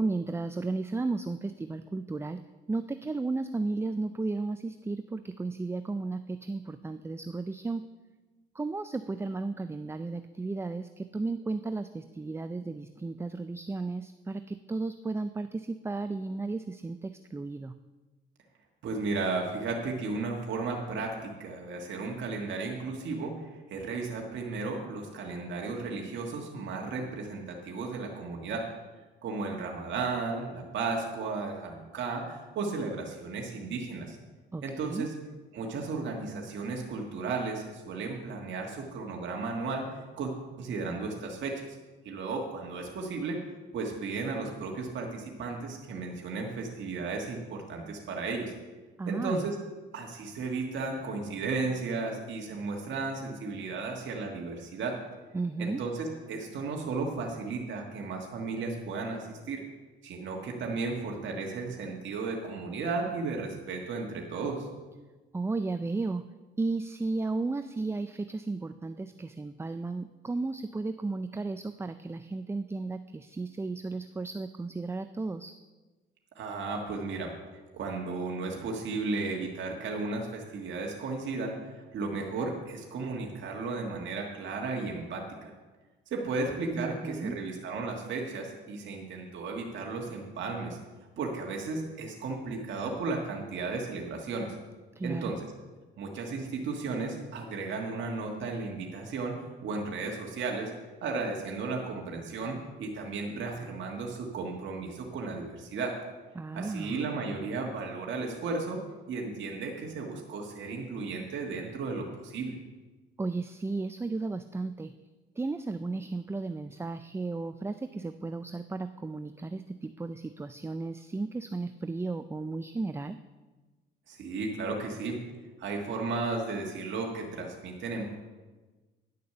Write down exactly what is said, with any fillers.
Mientras organizábamos un festival cultural, noté que algunas familias no pudieron asistir porque coincidía con una fecha importante de su religión. ¿Cómo se puede armar un calendario de actividades que tome en cuenta las festividades de distintas religiones para que todos puedan participar y nadie se sienta excluido? Pues mira, fíjate que una forma práctica de hacer un calendario inclusivo es revisar primero los calendarios religiosos más representativos de la comunidad, como el Ramadán, la Pascua, el Hanukkah o celebraciones indígenas. Ok, Entonces, muchas organizaciones culturales suelen planear su cronograma anual considerando estas fechas y luego, cuando es posible, pues piden a los propios participantes que mencionen festividades importantes para ellos. ah, Entonces, así se evitan coincidencias y se muestra sensibilidad hacia la diversidad. ujú. Entonces, esto no solo facilita que más familias puedan asistir, sino que también fortalece el sentido de comunidad y de respeto entre todos. Oh, ya veo. Y si aún así hay fechas importantes que se empalman, ¿cómo se puede comunicar eso para que la gente entienda que sí se hizo el esfuerzo de considerar a todos? Ah, pues mira, cuando no es posible evitar que algunas festividades coincidan, lo mejor es comunicarlo de manera clara y empática. Se puede explicar que se Ujú. revisaron las fechas y se intentó evitar los empalmes, porque a veces es complicado por la cantidad de celebraciones. Claro. Entonces, muchas instituciones agregan una nota en la invitación o en redes sociales agradeciendo la comprensión y también reafirmando su compromiso con la diversidad. Así Ah. la mayoría valora el esfuerzo y entiende que se buscó ser incluyente dentro de lo posible. Oye, sí, eso ayuda bastante. ¿Tienes algún ejemplo de mensaje o frase que se pueda usar para comunicar este tipo de situaciones sin que suene frío o muy general? Sí, claro que sí. Hay formas de decirlo que transmiten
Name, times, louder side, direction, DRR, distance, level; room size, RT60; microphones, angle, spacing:
voice 1, 0.0-2.4 2.7-7.8 8.5-17.8 34.5-35.1 49.0-49.5 55.3-55.8 65.3-66.2 66.6-75.5 86.8-87.4 95.0-95.3 106.4-107.0 113.2-114.9 115.4-123.2, right 3 dB, 15° right, 11 dB, 0.4 m, -34 dB
voice 2, 18.8-28.6 29.2-34.2 34.6-35.1 35.5-39.8 40.2-40.3 40.6-41.6 42.0-43.4 43.7-48.5 49.1-49.6 49.9-55.0 55.6-59.6 60.0-64.7 76.3-77.3 77.7-85.5 86.1-90.8 91.2-94.5 95.0-95.4 96.0-99.4 99.6-100.7 101.0-105.9 106.5-108.8 109.1-112.5 124.1-125.2 125.6-128.1, right 3 dB, 70° right, 0 dB, 1.6 m, -34 dB
10.5 x 6.6 x 6.8 m, 1.2 s
cardioid pair, 90°, 20 cm